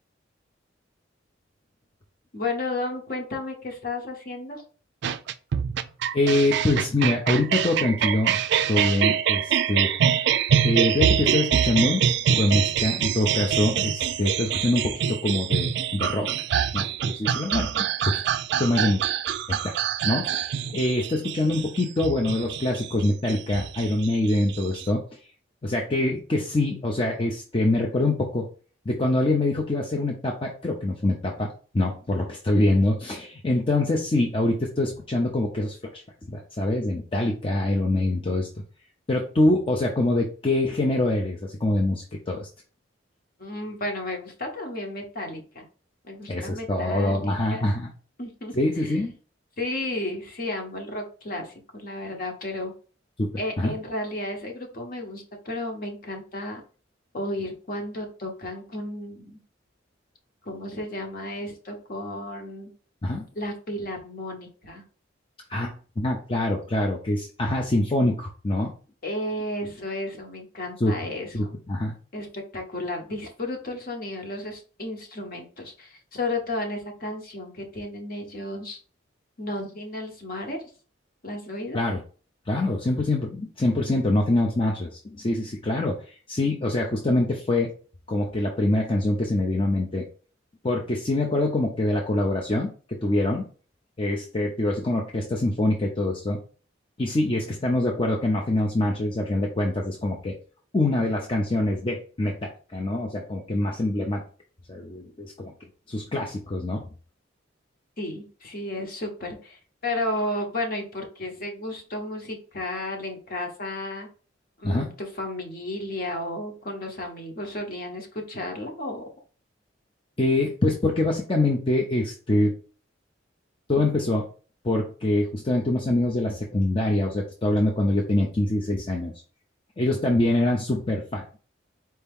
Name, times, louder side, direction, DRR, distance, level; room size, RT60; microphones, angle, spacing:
voice 1, 2.3-4.6 43.4-45.6 46.0-47.7 48.2-49.0 49.6-52.7 53.4-56.6 57.1-59.4 60.4-62.7 63.3-64.8 69.0-71.5 72.1-78.8 79.4-80.6 81.2-81.8 108.0-114.1 114.6-119.0, left 1 dB, 50° left, 2 dB, 1.1 m, -33 dB
sound 1, 5.0-24.8, right 8 dB, 60° right, 0.3 m, -25 dB
voice 2, 6.1-8.4 8.7-9.9 10.6-16.3 16.7-18.2 18.6-19.0 19.5-19.7 20.0-25.2 25.6-28.5 28.9-31.5 31.7-36.0 36.3-38.5 39.1-42.5 46.3-47.9 48.5-49.1 53.2-53.3 53.6-53.7 63.0-63.3 65.5-68.7 70.8-70.9 71.3-72.0 81.7-82.0 82.5-87.7 88.1-90.1 90.6-93.5 94.0-96.4 97.0-100.3 100.7-104.2 104.7-105.5 105.9-106.9 114.6-114.9 120.2-122.5 123.7-124.2 124.6-129.1 129.8-131.4, left 2 dB, 30° left, 1 dB, 0.6 m, -24 dB
4.4 x 2.8 x 3.5 m, 0.38 s
head